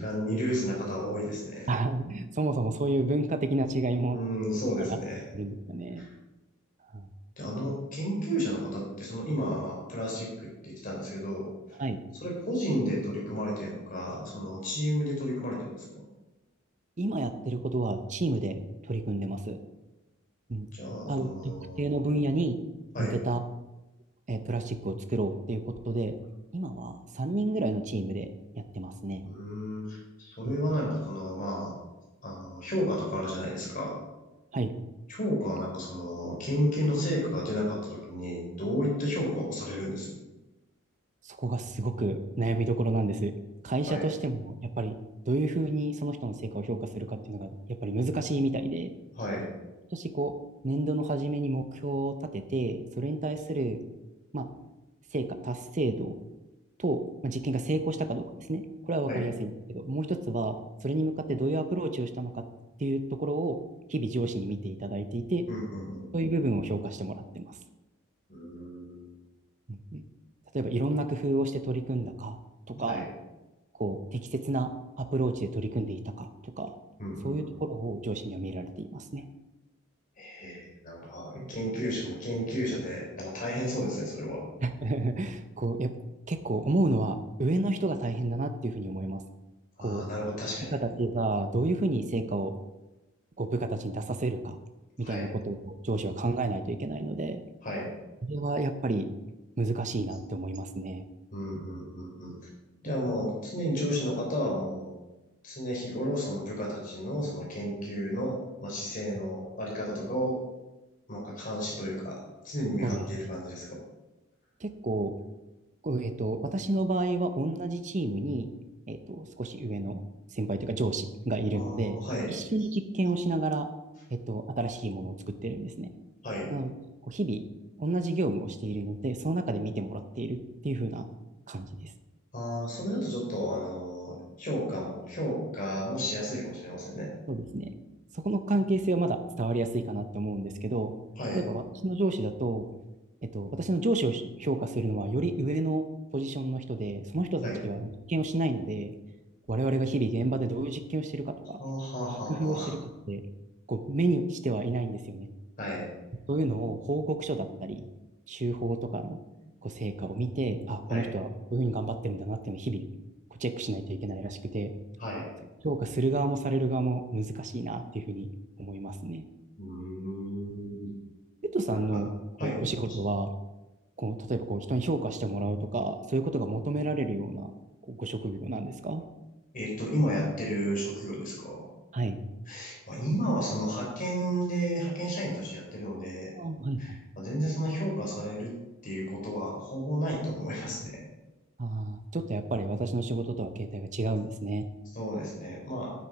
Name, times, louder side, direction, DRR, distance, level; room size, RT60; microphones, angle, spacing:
voice 1, 0.0-1.7 4.1-5.2 6.0-6.1 7.4-11.8 12.2-16.0 20.7-22.1 22.9-23.2 29.2-31.7 32.2-34.0 35.1-40.1 43.9-44.1 49.2-49.5 59.0-59.2 65.5-66.1 68.3-69.1 72.8-73.0 77.0-77.5 80.2-84.4 89.8-90.7 95.0-95.3 97.6-97.9 101.3-102.3 102.8-104.9 105.4-108.4 108.6-110.4 111.1-112.2 112.4-113.8 121.5-122.4 126.2-126.5 132.3-137.1 141.2-141.4 147.4-147.6 151.6-152.7 155.6-155.9 160.9-161.1 165.0-165.2 169.6-170.9 171.7-171.8 172.4-172.6 172.9-173.0 179.5-181.6 182.5-186.3 186.8-188.5 188.8-191.0 194.9-195.9, equal, 40° left, -2 dB, 3.8 m, -32 dB
voice 2, 1.7-4.2 4.9-5.0 5.3-6.1 6.9-7.1 11.8-12.0 17.0-19.6 20.5-20.7 21.1-22.6 23.0-23.4 24.3-26.2 26.5-29.3 30.5-30.6 34.5-34.8 41.2-43.3 43.6-44.9 45.2-48.9 49.9-50.3 50.6-53.8 54.3-54.5 55.1-56.1 56.8-62.4 62.8-63.6 63.9-65.5 66.1-67.6 69.7-70.0 70.5-72.4 72.7-73.1 73.7-76.7 77.2-79.3 84.6-85.9 86.3-89.2 89.8-90.1 90.7-92.5 93.4-94.6 95.0-97.4 98.2-99.1 99.6-101.0 112.8-113.4 114.6-115.1 115.8-118.5 118.9-120.0 120.3-122.0 122.3-123.7 124.1-125.9 126.5-126.7 127.1-127.4 127.8-131.1 131.5-131.9 137.3-137.7 138.1-140.9 141.3-142.7 143.2-145.8 146.1-148.9 149.5-151.6 152.3-153.2 153.7-155.3 156.3-157.9 158.3-159.2 159.6-162.9 163.3-164.7 165.6-168.3 168.6-169.2 171.4-172.1 172.4-173.3 174.0-177.5 177.9-179.0 181.9-182.2 186.4-187.0 191.6-194.7, right 2 dB, 35° right, 9 dB, 0.7 m, -30 dB
9.5 x 8.8 x 4.8 m, 1.0 s
head